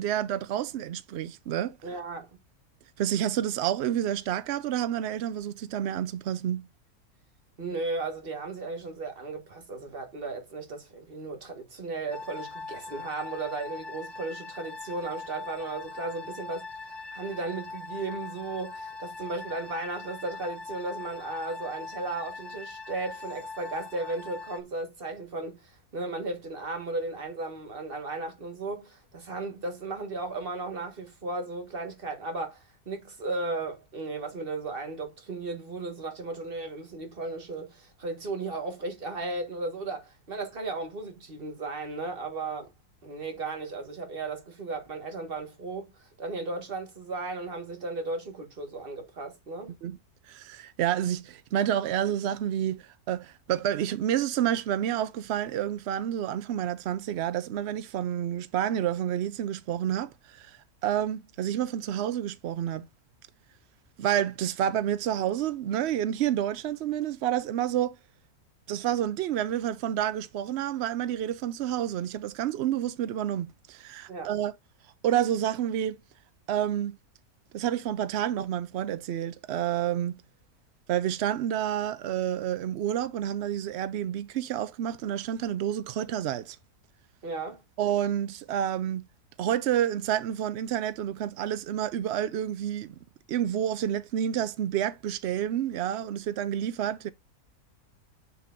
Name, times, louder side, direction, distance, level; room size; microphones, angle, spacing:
voice 1, 0.0-1.8 3.0-6.7 49.8-50.0 50.3-62.9 64.0-68.0 68.7-74.5 75.0-76.0 76.5-77.0 77.5-80.2 80.9-86.6 87.8-89.0 89.4-92.9 93.3-97.1, right 10 dB, 70° right, 0.6 m, -29 dB
voice 2, 1.8-2.3 7.6-16.7 17.1-42.7 43.0-45.9 46.2-49.7 74.1-74.3 87.2-87.6, right 3 dB, 40° right, 1.7 m, -35 dB
sound 1, 12.1-24.6, left 3 dB, 20° left, 0.7 m, -41 dB
7.4 x 6.9 x 2.5 m
omnidirectional pair, 1.6 m